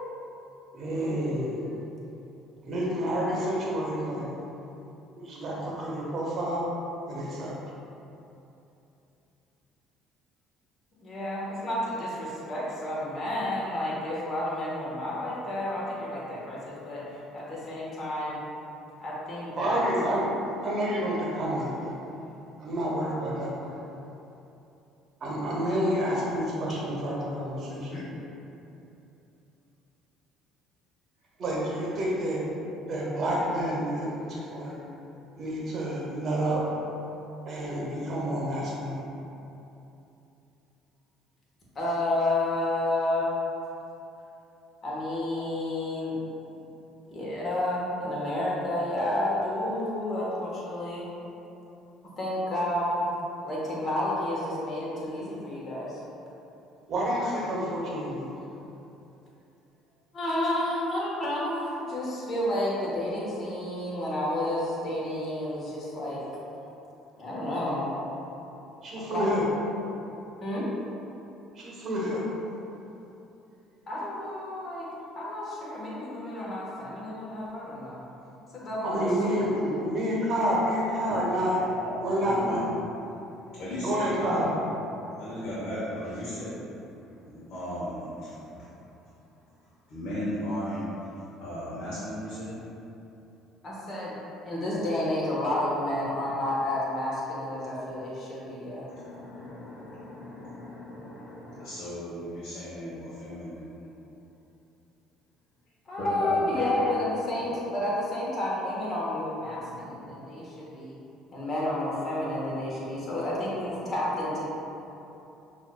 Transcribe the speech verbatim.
Mm. Nathan, I already sent you an invite. You just gotta click on your profile and accept. Yeah, it's not to disrespect some men. Like, there's a lot of men who are not like that. I don't think you're like that, Crisis. But at the same time, I think Oh, I that already, I, I know you don't think I'm like that. I'm not worried about that part. I'm, I'm mainly asking this question throughout the conversation. Like, do you think that that black men in particular need to nut up and become more masculine? uh, I mean, yeah, in America, yeah, I do. Unfortunately, I think um, like technology has just made it too easy for you guys. Why do you think unfortunately? Um, I don't know. Just feel like the dating scene when I was dating, it was just like I don't know. Shoot from the hip. Hmm? Shoot from the hip. I don't know. Like I'm not sure. Maybe women are not feminine enough. I don't know. It's a I double-edged mean, me and sword. me and Kai, me and Kai are not. We're not women. Like you Go ahead, said, Kai. I just got back. Uh, you said um men aren't uh masculine. You said I said in this day and age, a lot of men are not as masculine as I feel they should be. Yeah. so. You're saying they're more feminine. First off, Um, yeah, but at the same t- but at the same time, women are more masculine than they should be, and men are more feminine than they should be. So I think we've tapped into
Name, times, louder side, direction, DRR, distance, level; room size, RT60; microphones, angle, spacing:
voice 1, 0.7-1.6 2.6-4.3 5.2-6.6 7.1-7.6 19.5-20.3 20.6-22.0 22.6-23.8 25.2-28.1 31.4-32.4 32.9-34.8 35.4-36.7 37.5-39.1 56.9-58.3 68.8-69.5 71.5-72.2 78.8-81.5 82.0-82.7 83.8-84.5, equal, 50° right, -4 dB, 0.9 m, -29 dB
voice 2, 11.0-18.4 19.0-19.8 27.9-28.3 41.7-43.3 44.8-46.2 47.1-51.1 52.2-53.1 53.4-56.0 57.1-57.3 60.1-66.2 67.2-67.9 69.1-69.3 70.4-70.6 73.9-74.9 75.2-78.0 78.5-79.5 93.6-94.1 94.4-98.9 105.9-111.0 111.3-114.4, left 1 dB, 40° left, -6 dB, 1.2 m, -30 dB
voice 3, 81.4-82.6 83.3-84.7 85.1-86.6 87.2-88.7 89.9-90.8 91.4-92.6 98.9-103.7 105.9-106.9 107.4-107.5 109.5-110.2 113.7-113.9, left 1 dB, 60° left, -10 dB, 0.9 m, -37 dB
5.6 x 2.6 x 2.2 m, 2.9 s
supercardioid pair, 90°, 0 cm